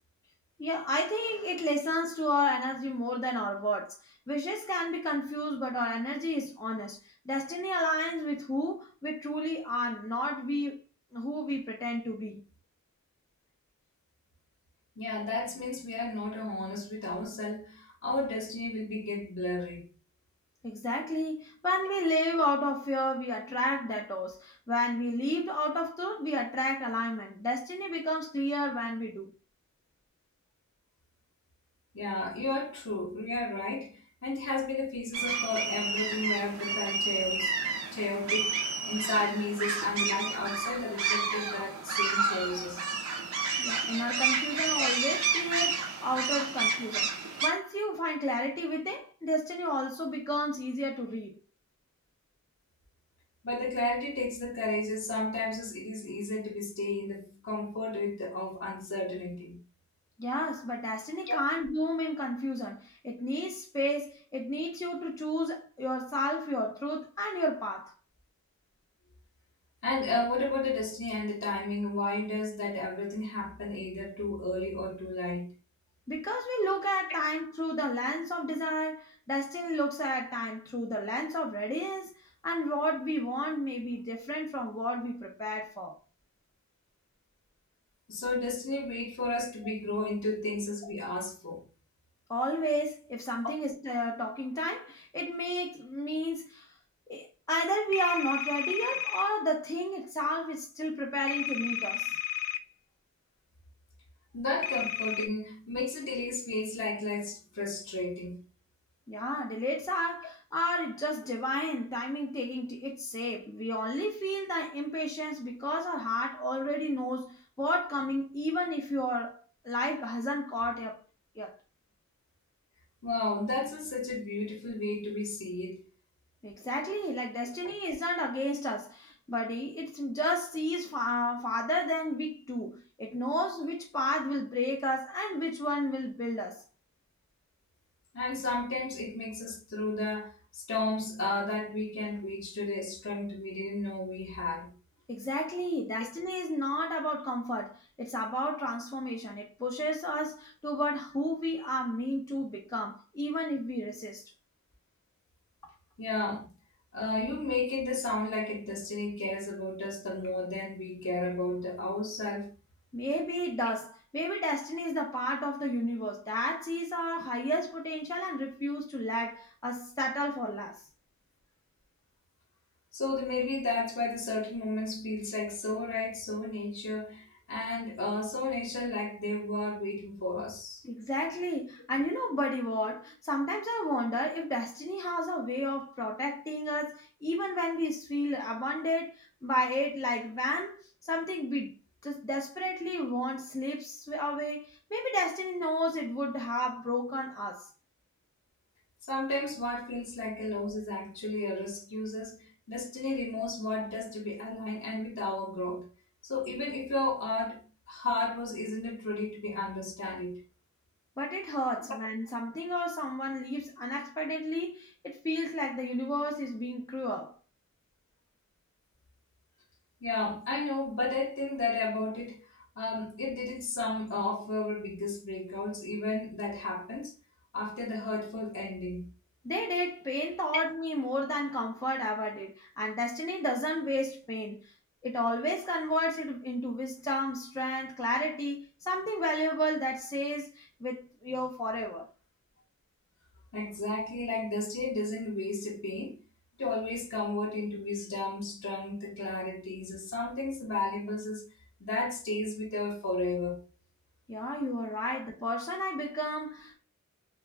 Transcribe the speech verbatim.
Yeah, I think it listens to our energy more than our words. Wishes can be confused, but our energy is honest. Destiny aligns with who we truly are, not we who we pretend to be. Yeah, that means we are not honest with ourselves. Our destiny will be get blurry. Exactly. When we live out of fear, we attract detours. When we live out of truth, we attract alignment. Destiny becomes clear when we do. Yeah, you are true. You are right. And it has been a pieces of uh, everything where the chaos, chaotic inside mazes and light outside the reflected that same chaos. Yeah, inner confusion always creates outer confusion. Once you find clarity within, destiny also becomes easier to read. But the clarity takes the courage. Sometimes it is easier to be stay in the comfort with of uncertainty. Yes, but destiny can't bloom in confusion. It needs space. It needs you to choose yourself, your truth, and your path. And uh, what about the destiny and the timing? Why does that everything happen either too early or too late? Because we look at time through the lens of desire, destiny looks at time through the lens of readiness, and what we want may be different from what we prepared for. So destiny wait for us to be grow into things as we ask for. Always, if something is uh, talking time, it makes means either we are not ready yet or the thing itself is still preparing to meet us. That comforting makes the delays feels like less frustrating. Yeah, delays are are just divine timing taking to its shape. We only feel the impatience because our heart already knows what coming, even if your life hasn't caught up yet. Wow, that's a, such a beautiful way to be see it. Exactly, like destiny isn't against us, buddy. It just sees far farther than we do. It knows which path will break us and which one will build us. And sometimes it makes us through the storms uh, that we can reach to the strength we didn't know we had. Exactly. Destiny is not about comfort, it's about transformation. It pushes us toward who we are meant to become, even if we resist. Yeah, uh, you make it the sound like a destiny cares about us the more than we care about the ourselves. Maybe it does. Maybe destiny is the part of the universe that sees our highest potential and refuses to let us settle for less. So the, maybe that's why the certain moments feels like so right, so nature, and uh, so nature like they were waiting for us. Exactly. And you know, buddy, what? Sometimes I wonder if destiny has a way of protecting us even when we feel abandoned by it, like when something we just desperately want slips away. Maybe destiny knows it would have broken us. Sometimes what feels like a loss is actually a rescue us. Destiny removes what does to be aligned and with our growth. So even if your art heart was isn't it ready to be understand it. But it hurts when something or someone leaves unexpectedly. It feels like the universe is being cruel. Yeah, I know, but I think that about it, um, it did some of our biggest breakouts, even that happens after the hurtful ending. They did. Pain taught me more than comfort ever did. And destiny doesn't waste pain. It always converts it into wisdom, strength, clarity, something valuable that stays with you forever. Exactly like destiny doesn't waste a pain, it always convert into wisdom, strength, clarity, so something valuable is that stays with us forever. Yeah, you are right. The person I become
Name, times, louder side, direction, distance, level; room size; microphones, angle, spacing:
voice 1, 0.6-10.8 11.1-12.4 20.6-29.3 43.6-51.4 60.2-67.9 76.1-82.1 82.4-86.0 92.3-96.7 97.1-102.2 109.1-119.4 119.6-121.0 121.4-121.6 126.4-136.6 145.1-154.2 162.9-170.8 180.8-190.8 191.1-191.8 192.0-197.7 211.2-217.3 229.4-234.6 235.0-242.1 249.9-250.0 254.3-256.8, left 1 dB, 15° left, 0.4 m, -32 dB
voice 2, 15.0-19.9 31.9-37.5 37.9-42.8 44.8-44.9 53.4-59.6 61.3-61.4 69.8-75.5 88.1-91.6 104.3-108.4 123.0-125.8 138.1-144.7 156.0-156.5 156.9-162.5 172.9-180.8 199.1-205.9 206.2-210.4 220.0-222.4 222.8-227.1 227.5-229.1 243.5-246.2 246.6-251.4 251.8-253.6, left 2 dB, 60° left, 0.8 m, -33 dB
sound 1, 35.1-47.5, right 5 dB, 90° right, 0.6 m, -31 dB
Cordless phone ring, 97.9-99.3 101.3-102.6 104.6-105.3, left 15 dB, 80° left, 0.3 m, -32 dB
2.4 x 2.1 x 3.1 m
head